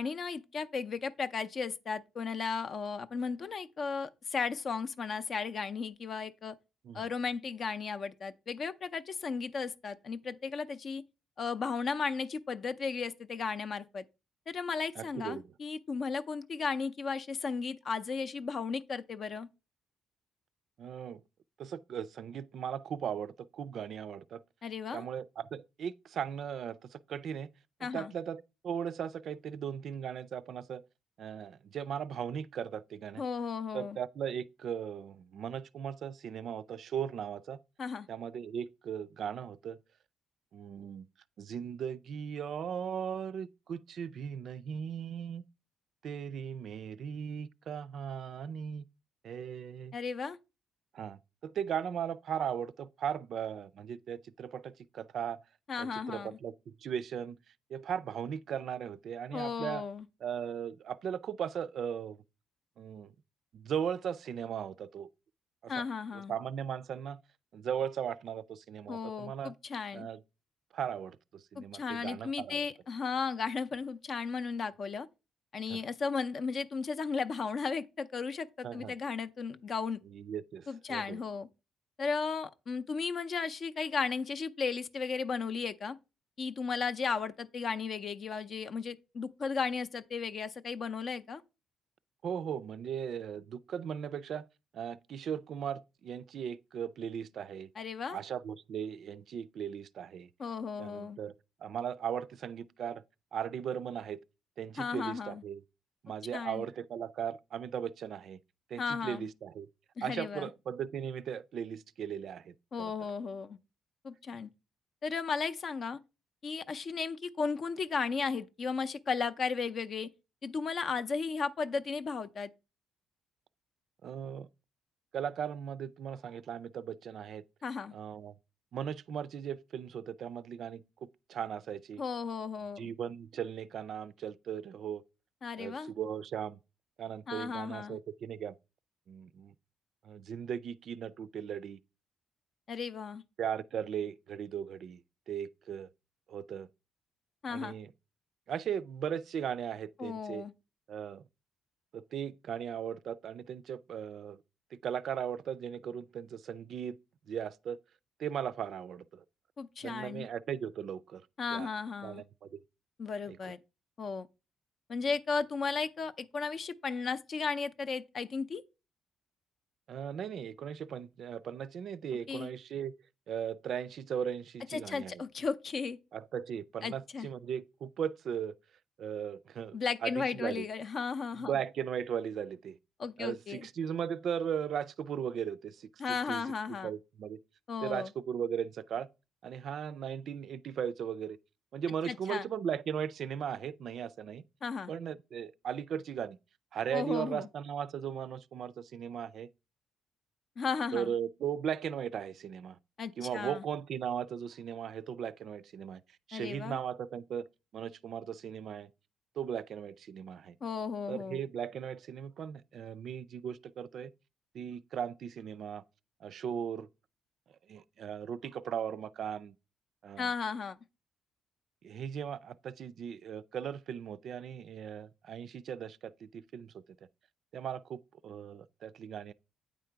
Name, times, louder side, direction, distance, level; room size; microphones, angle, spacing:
voice 1, 0.0-6.6 6.9-11.0 11.4-14.0 14.5-19.5 24.6-25.0 27.8-28.1 33.2-34.0 37.8-38.1 49.9-50.4 55.7-56.4 59.3-60.0 65.7-66.3 68.9-70.1 71.6-75.1 75.5-80.0 80.7-81.5 82.0-86.0 86.4-91.4 97.8-98.2 100.4-101.2 104.8-105.4 106.3-106.6 108.8-109.3 110.0-110.5 112.7-113.6 114.0-114.5 115.0-116.0 116.4-120.1 120.4-122.5 127.6-127.9 132.0-132.9 135.4-135.9 137.3-138.0 142.7-143.2 147.4-147.7 150.0-150.5 159.6-160.3 161.4-162.2 163.0-163.6 164.0-164.3 164.9-168.6 172.3-172.5 174.7-176.0 176.8-177.3 179.7-181.5 183.0-183.7 186.0-186.9 187.7-188.1 192.0-192.5 194.6-194.9 196.9-197.5 200.6-201.1 203.0-203.6 206.3-206.8 210.6-211.4 220.2-220.8, left 5 dB, 50° left, 0.5 m, -35 dB
voice 2, 15.0-15.5 20.8-21.2 21.6-24.4 24.9-27.5 27.8-30.8 31.2-33.2 33.7-37.6 38.1-39.8 40.5-41.1 41.4-45.4 46.0-48.8 49.2-49.9 50.9-55.4 55.8-57.4 57.7-59.8 60.2-62.2 62.8-63.1 63.5-65.1 65.6-65.8 66.3-67.2 67.5-69.5 69.9-70.2 70.7-72.6 75.7-75.8 78.6-78.9 80.1-81.2 92.2-94.5 94.7-97.7 98.1-100.3 100.8-101.3 101.6-103.0 103.3-104.2 104.6-105.6 106.0-108.4 108.7-109.7 110.0-112.9 124.0-124.5 125.1-127.4 127.9-128.3 128.7-130.8 131.3-132.0 132.8-135.0 135.6-136.6 137.0-138.6 139.1-139.5 140.0-141.8 143.4-145.0 145.3-145.9 146.3-146.7 147.5-147.9 148.5-150.4 150.9-151.2 151.9-154.4 154.7-157.0 157.3-157.8 158.2-159.2 159.8-161.2 161.5-161.7 162.0-162.6 163.3-163.4 169.9-172.9 173.3-175.2 176.1-178.5 179.0-180.7 181.3-182.8 183.2-186.4 186.8-187.4 187.8-189.1 189.4-191.4 191.7-194.4 194.9-196.4 196.7-199.5 200.9-202.8 203.2-206.0 206.3-207.5 207.7-208.9 209.4-210.6 211.1-214.1 214.5-215.8 216.2-216.9 217.7-219.5 220.0-220.3 221.8-226.7 227.5-229.3, right 8 dB, 65° right, 0.3 m, -37 dB
8.5 x 3.8 x 4.5 m
cardioid pair, 90°, 0 cm